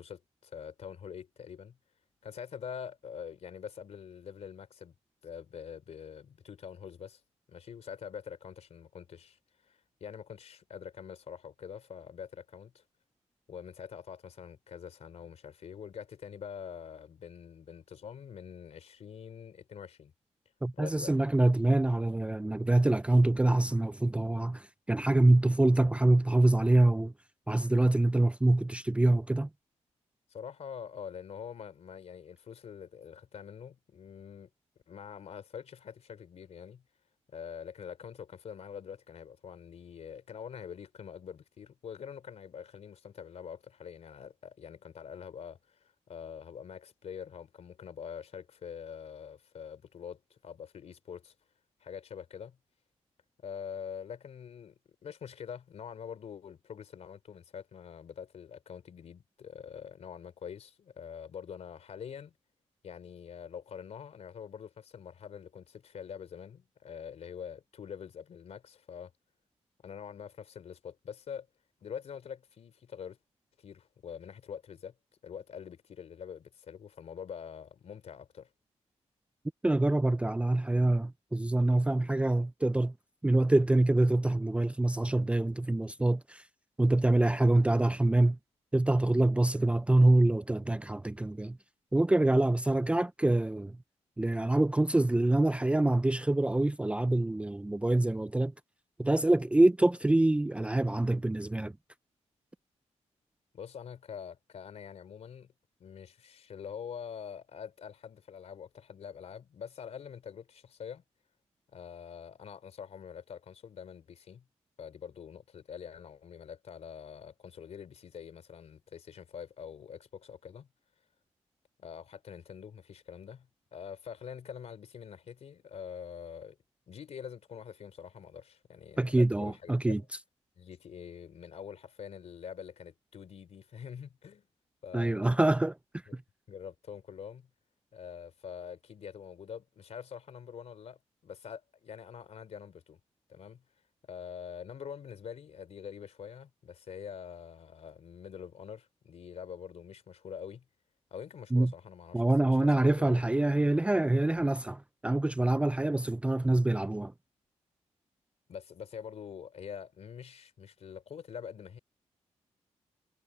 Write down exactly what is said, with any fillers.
وصلت تاون هول تمانية تقريبا. كان ساعتها ده آه، يعني بس قبل الليفل الماكس ب ب ب بتو تاون هولز بس ماشي. وساعتها بعت الاكونت عشان ما كنتش يعني ما كنتش قادر اكمل صراحة وكده، فبعت الاكونت. ومن ساعتها قطعت مثلا كذا سنة ومش عارف ايه، ورجعت تاني بقى بن بانتظام من عشرين اتنين وعشرين. طب حاسس و... انك ندمان على انك بعت الاكونت وكده؟ حاسس ان المفروض ده هو كان حاجه من طفولتك وحابب تحافظ عليها، و- وحاسس دلوقتي ان انت المفروض ممكن تشتري تبيعه وكده؟ صراحة اه لأنه هو ما, ما يعني الفلوس اللي اللي خدتها منه م- ما ما أثرتش في حياتي بشكل كبير يعني. آه لكن الأكونت لو كان فضل معايا لغاية دلوقتي كان هيبقى طبعا ليه، كان أولا هيبقى ليه قيمة أكبر بكتير، وغير إنه كان هيبقى يخليني مستمتع باللعبة أكتر حاليا يعني. يعني كنت على الأقل هبقى آه هبقى ماكس بلاير، كان ممكن أبقى أشارك في آه في بطولات، أبقى في الإي سبورتس، حاجات شبه كده. آه لكن مش مشكلة نوعا ما، برضو البروجرس اللي عملته من ساعة ما بدأت الأكونت الجديد آه نوعا ما كويس. آه برضو أنا حاليا يعني آه لو قارناها أنا يعتبر برضو في نفس المرحلة اللي كنت سبت فيها اللعبة زمان، آه اللي هو تو ليفلز قبل الماكس. فأنا نوعا ما في نفس السبوت، بس آه، دلوقتي زي ما قلت لك في في تغيرات كتير، ومن ناحية الوقت بالذات الوقت قل بكتير اللي اللعبة بتستهلكه، فالموضوع بقى ممتع أكتر. ممكن اجرب ارجع لها الحقيقه، خصوصا انه فاهم حاجه تقدر من وقت للتاني كده تفتح الموبايل خمس عشر دقايق وانت في المواصلات، وانت بتعمل اي حاجه، وانت قاعد على الحمام، تفتح تاخد لك بص كده على التاون هول لو تأتاك حد كده. وممكن ارجع لها، بس هرجعك آه، لالعاب الكونسولز، لان انا الحقيقه ما عنديش خبره قوي في العاب الموبايل زي ما قلت لك. كنت عايز اسالك ايه توب تلاتة العاب عندك بالنسبه لك؟ بص انا ك... كأنا يعني عموما مش اللي هو اتقل حد في الالعاب واكتر حد لعب العاب، بس على الاقل من تجربتي الشخصيه آه انا انا صراحه عمري ما لعبت على كونسول، دايما بي سي. فدي برضو نقطه تتقال يعني، انا عمري ما لعبت على كونسول غير البي سي، زي مثلا بلاي ستيشن خمسة او اكس بوكس او كده، آه، او حتى نينتندو، مفيش الكلام ده. آه فخلينا نتكلم على البي سي من ناحيتي. آه جي تي اي لازم تكون واحده فيهم صراحه، ما اقدرش يعني، انا اكيد، لعبت كل اه حاجه فيها. اكيد. جي تي اي من اول حرفيا اللعبه اللي كانت تو دي دي فاهم ف ايوه. جربتهم كلهم. آه، فاكيد دي هتبقى موجوده، مش عارف صراحه نمبر واحد ولا لا، بس ع- يعني انا انا ادي نمبر اتنين. تمام. آه نمبر واحد بالنسبه لي دي غريبه شويه، بس هي ميدل اوف اونر. دي لعبه برضو مش مشهوره قوي، او يمكن مشهوره صراحه انا ما اعرفش، هو بس انا هو مش انا ناس كتير عارفها بتلعبها. الحقيقه، هي ليها هي ليها ناسها يعني، ما كنتش بلعبها الحقيقه بس كنت اعرف ناس بيلعبوها. بس بس هي برضو هي مش مش لقوه اللعبه قد ما هي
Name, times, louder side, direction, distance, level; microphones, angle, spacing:
voice 1, 0.0-1.8 2.2-5.0 5.2-7.2 7.5-9.4 9.7-12.8 13.5-20.1 20.7-21.1 30.3-34.5 34.9-36.8 37.3-51.3 51.8-52.6 53.4-62.3 62.8-69.1 69.8-71.5 71.8-73.2 73.6-74.9 75.2-78.5 103.5-105.5 105.8-111.0 111.7-114.4 114.8-120.7 121.8-126.6 126.9-129.9 130.6-134.5 134.8-135.5 136.1-136.2 136.5-137.5 137.9-143.0 143.3-143.6 144.1-150.6 151.1-153.2 158.5-161.8, left 7 dB, 65° left, 3.8 m, -45 dB
voice 2, 20.6-27.1 27.5-29.5 79.6-82.9 83.2-86.4 86.8-88.4 88.7-91.6 91.9-93.8 94.2-98.5 99.0-101.7 129.0-130.0 134.9-135.7 136.1-136.2 151.5-151.7 152.1-157.1, right 2 dB, 10° right, 0.5 m, -25 dB
wide cardioid pair, 120°, 12 cm